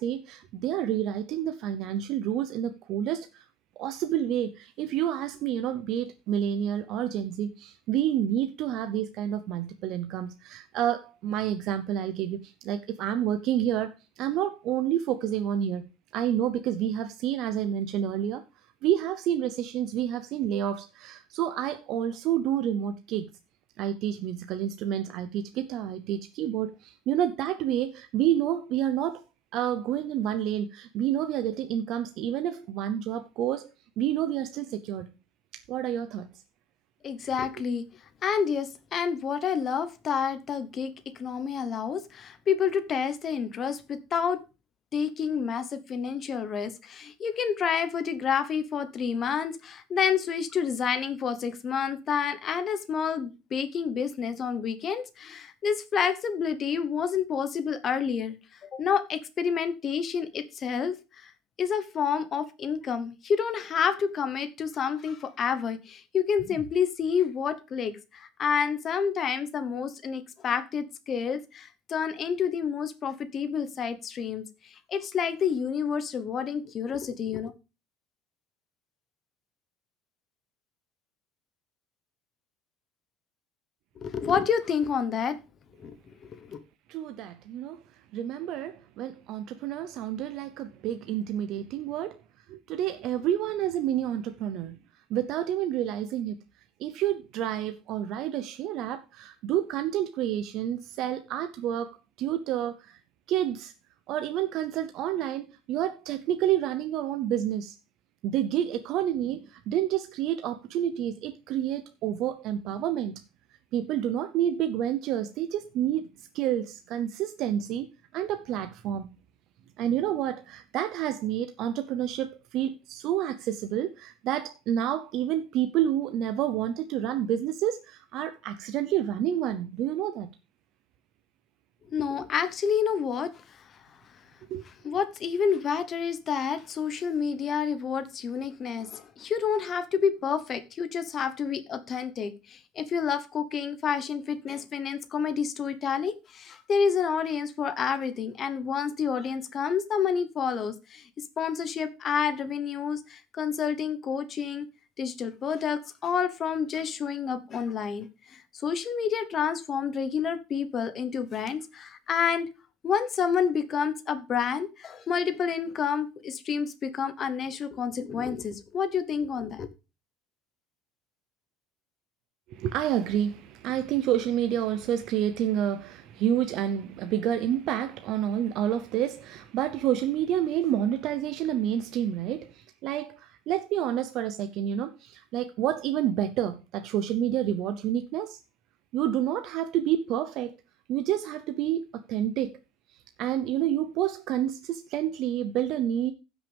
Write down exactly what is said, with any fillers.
state, they are rewriting the financial rules in the coolest possible way. If you ask me, you know, be it millennial or Gen Z, we need to have these kind of multiple incomes. Uh, my example I'll give you, like if I'm working here, I'm not only focusing on here. I know because we have seen, as I mentioned earlier, we have seen recessions, we have seen layoffs. So I also do remote gigs. I teach musical instruments, I teach guitar, I teach keyboard. You know, that way we know we are not uh, going in one lane. We know we are getting incomes. Even if one job goes, we know we are still secured. What are your thoughts? Exactly. And yes, and what I love that the gig economy allows people to test their interest without taking massive financial risk. You can try photography for three months, then switch to designing for six months, then add a small baking business on weekends. This flexibility wasn't possible earlier. Now experimentation itself is a form of income. You don't have to commit to something forever. You can simply see what clicks, and sometimes the most unexpected skills turn into the most profitable side streams. It's like the universe rewarding curiosity, you know. What do you think on that? True that, you know. Remember when entrepreneur sounded like a big intimidating word? Today, everyone is a mini entrepreneur without even realizing it. If you drive or ride a share app, do content creation, sell artwork, tutor kids, or even consult online, you are technically running your own business. The gig economy didn't just create opportunities, it create over empowerment. People do not need big ventures, they just need skills, consistency, and a platform. And you know what? That has made entrepreneurship feel so accessible that now even people who never wanted to run businesses are accidentally running one. Do you know that? No, actually, you know what? What's even better is that social media rewards uniqueness. You don't have to be perfect, you just have to be authentic. If you love cooking, fashion, fitness, finance, comedy, storytelling, there is an audience for everything. And once the audience comes, the money follows. Sponsorship, ad revenues, consulting, coaching, digital products, all from just showing up online. Social media transformed regular people into brands, and once someone becomes a brand, multiple income streams become a natural consequences. What do you think on that? I agree. I think social media also is creating a huge and a bigger impact on all, all of this. But social media made monetization a mainstream, right? Like, let's be honest for a second, you know, like what's even better that social media rewards uniqueness? You do not have to be perfect, you just have to be authentic. And you know, you post consistently, build a niche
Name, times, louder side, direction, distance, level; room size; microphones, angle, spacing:
voice 1, 0.0-3.4 3.8-13.9 14.2-15.9 16.1-18.4 18.8-23.3 23.8-29.2 29.5-33.7 34.0-35.1 35.5-36.3 86.9-87.8 88.1-92.2 92.5-94.8 95.1-96.4 96.8-101.9 102.2-103.0 103.3-103.7 104.1-107.7 108.2-113.1 113.7-117.9 118.1-119.1 119.8-130.3 134.5-134.6 172.5-188.4 188.9-190.5 190.9-192.5 193.2-196.1, right 11 dB, 45° right, 0.6 m, -29 dB
voice 2, 37.0-37.9 38.2-44.4 44.9-58.4 58.6-61.3 61.6-74.5 74.9-77.5 84.0-85.4 85.8-85.9 86.2-86.6 131.9-133.3 134.8-151.0 151.4-154.7 155.0-162.5 162.8-169.7, left 7 dB, 30° left, 1.0 m, -29 dB
15.0 x 6.2 x 3.4 m
cardioid pair, 175°, 0 cm